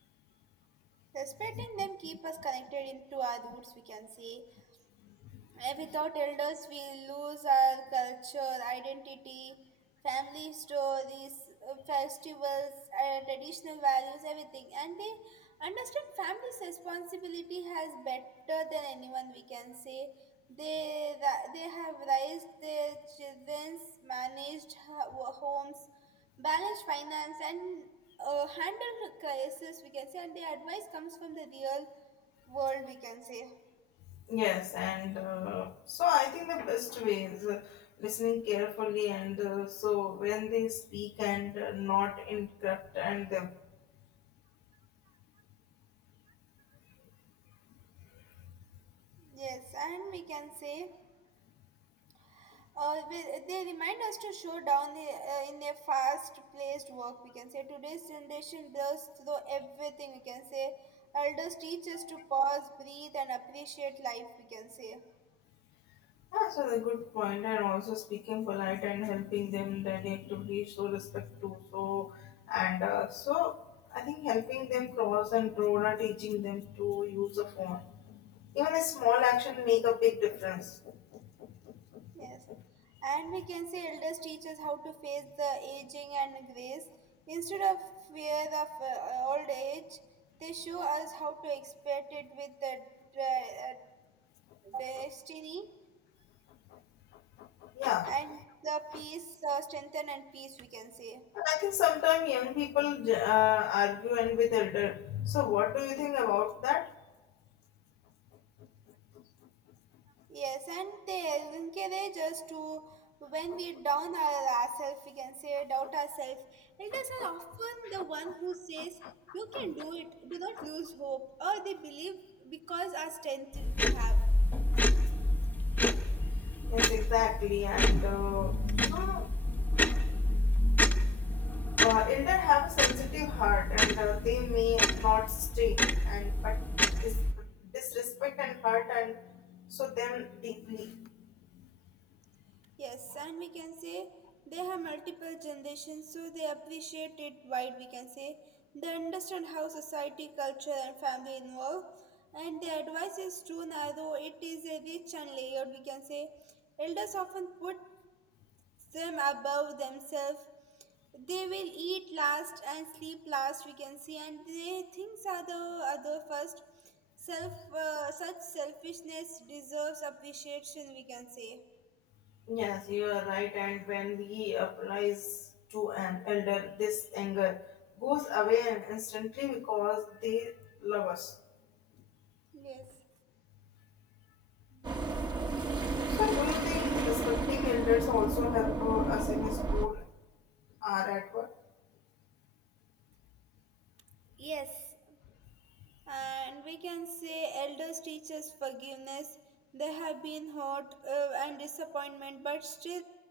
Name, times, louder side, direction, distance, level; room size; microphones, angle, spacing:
voice 1, 1.1-4.4 5.5-9.6 10.0-11.3 11.6-18.2 18.5-20.1 20.5-25.8 26.4-27.9 28.2-31.9 32.5-33.5 49.3-50.9 52.3-60.8 61.1-65.0 82.1-82.4 83.0-86.8 87.3-90.0 90.4-92.9 93.1-93.8 94.6-95.7 98.1-101.2 110.3-119.0 119.3-124.2 142.8-144.1 144.5-148.4 148.7-151.8 152.3-156.3 156.8-157.8 158.9-160.4 161.1-166.5 167.3-171.6 182.5-182.9 184.7-184.9 194.4-194.7 196.1-199.3 199.7-203.0, right 6 dB, 40° right, 1.9 m, -37 dB
voice 2, 34.3-43.5 61.9-62.2 66.3-73.6 73.9-78.2 78.5-82.6 95.0-95.1 96.7-96.8 97.4-98.1 98.9-99.0 101.3-106.9 116.9-117.3 118.3-118.4 118.8-119.1 119.5-119.7 120.6-120.7 126.7-136.6 137.0-137.5 137.7-141.1 172.5-175.3 175.7-177.6 178.0-180.5 180.8-181.4 186.1-190.1 190.8-191.5, left 13 dB, 75° left, 0.8 m, -32 dB
sound 1, 123.5-137.3, left 1 dB, 10° left, 1.0 m, -29 dB
sound 2, 184.8-189.9, right 4 dB, 25° right, 1.4 m, -32 dB
29.5 x 23.5 x 4.8 m
cardioid pair, 110°, 17 cm